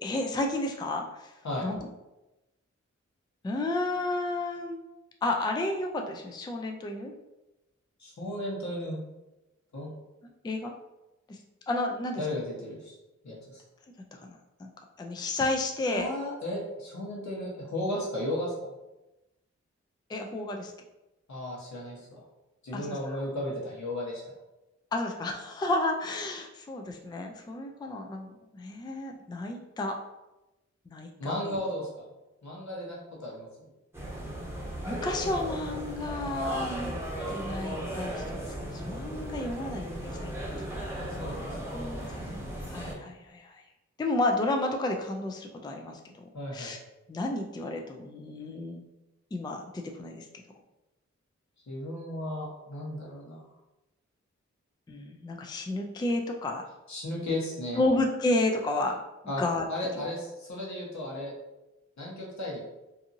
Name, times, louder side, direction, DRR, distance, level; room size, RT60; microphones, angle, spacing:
voice 1, 0.0-1.3 1.6-1.8 3.4-4.8 5.2-7.1 10.4-10.7 11.3-11.4 11.7-12.2 14.2-14.3 14.6-14.7 15.0-16.1 20.1-20.7 22.7-23.2 24.9-29.9 30.9-31.6 34.8-36.9 37.3-40.3 40.7-41.2 41.7-43.6 44.0-46.0 46.5-46.8 47.1-48.8 49.3-50.3 54.9-56.7 57.7-59.0 59.4-59.7, left 2 dB, 15° left, 3 dB, 0.3 m, -31 dB
voice 2, 8.0-9.0 9.7-9.9 12.2-12.9 13.2-13.6 15.9-18.7 21.3-22.1 22.6-24.2 31.2-31.9 32.4-33.7 41.0-41.8 46.3-46.7 51.7-53.4 56.9-57.8 59.3-59.4 59.7-61.3 62.0-62.7, left 1 dB, 70° left, -4 dB, 1.0 m, -35 dB
sound 1, 33.9-42.9, right 1 dB, 10° right, 0.9 m, -36 dB
2.7 x 2.6 x 2.6 m, 0.99 s
cardioid pair, 40°, 29 cm